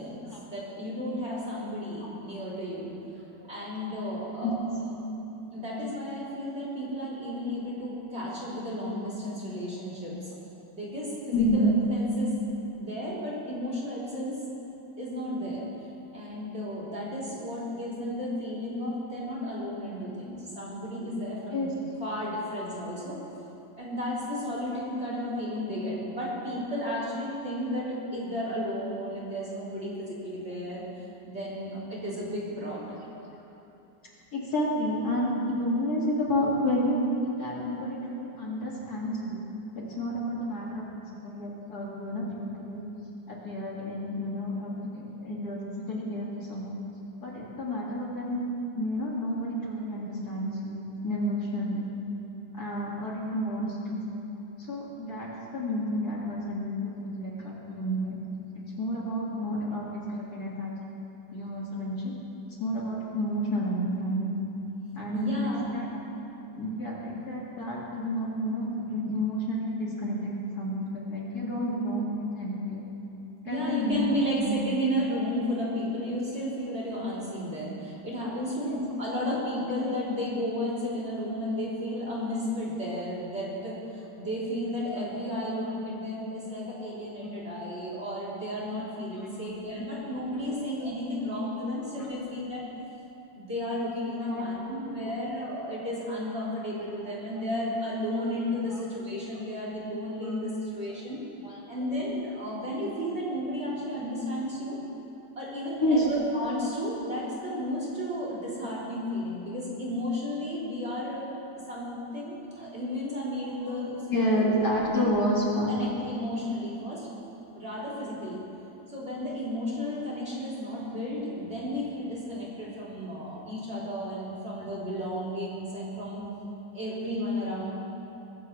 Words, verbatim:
sense that you don't have somebody near to you. And uh, uh, that is why I feel that people are even able to catch up with the long distance relationships, because physical absence is there but emotional absence is not there. And uh, that is what gives them the feeling of they're not alone into things, somebody is there from Yes. far difference also. And that's the solitude kind of a feeling they get. But people actually think that if they're alone, if there's nobody physically there, then it is a big problem. Exactly. And loneliness is about when you feel that nobody truly understands you. It's not about the matter of someone like uh, you know physically appear in you know uh, is uh, physically there to someone, but it's the matter of when you know nobody truly understands you in emotional way uh, or in a more space. So that's the main thing that hurts and makes you feel like uh, loneliness. It's more about not about physical appearance as in you also mentioned. It's more about emotional understanding. And it's Yeah, that yeah, it's that that feeling of you know being emotionally disconnected with someone, but like you don't belong anywhere. That's yeah, the you main can be thing. like sitting in a room full of people, you still feel that you're unseen there. It happens to Yes. a lot of people that they go and sit in a room and they feel a misfit there, that they feel that every eye looking at them is like an alienated eye, or they are not feeling safe there, but nobody is saying anything wrong to them, still they feel that they are looking in a manner where uh, it is uncomfortable to them and they are alone into the situation, they are lonely in the situation. And then uh, when you feel that nobody actually understands you or even Yes. ever wants to, that's the most uh, disheartening feeling, because emotionally we are something, uh, humans are made in the way Yes, that's the we worst part. connect emotionally first rather physically. So when the emotional connection is not built, then we feel disconnected from uh, each other and from the belongings and from everyone around.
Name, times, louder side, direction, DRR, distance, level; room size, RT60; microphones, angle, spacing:
voice 1, 0.0-2.9 3.5-5.0 5.5-10.2 10.7-12.4 12.8-14.4 15.0-15.7 16.1-23.2 23.8-30.8 31.2-33.1 65.1-65.8 73.4-83.8 84.2-92.6 93.3-101.2 101.7-104.8 105.4-111.3 111.7-114.5 114.9-115.0 115.7-117.1 117.5-118.4 118.9-126.3 126.7-127.7, left 1 dB, 35° right, -7 dB, 3.9 m, -33 dB
voice 2, 11.3-11.8 21.5-21.7 34.3-39.5 39.7-42.8 43.3-46.7 47.2-48.4 48.7-51.9 52.5-54.0 54.6-58.2 58.5-60.7 61.3-62.1 62.6-64.4 64.9-65.3 65.7-65.9 66.5-72.8 73.5-74.6 78.6-78.8 79.3-79.4 83.0-83.1 85.0-85.4 89.1-89.3 90.4-92.1 94.2-95.1 97.0-97.1 98.2-98.3 98.7-98.8 100.2-100.3 100.8-101.1 101.4-101.6 105.8-106.1 113.6-113.8 114.1-115.8, equal, 55° left, -5 dB, 2.8 m, -30 dB
21.5 x 15.5 x 3.3 m, 2.9 s
omnidirectional pair, 2.0 m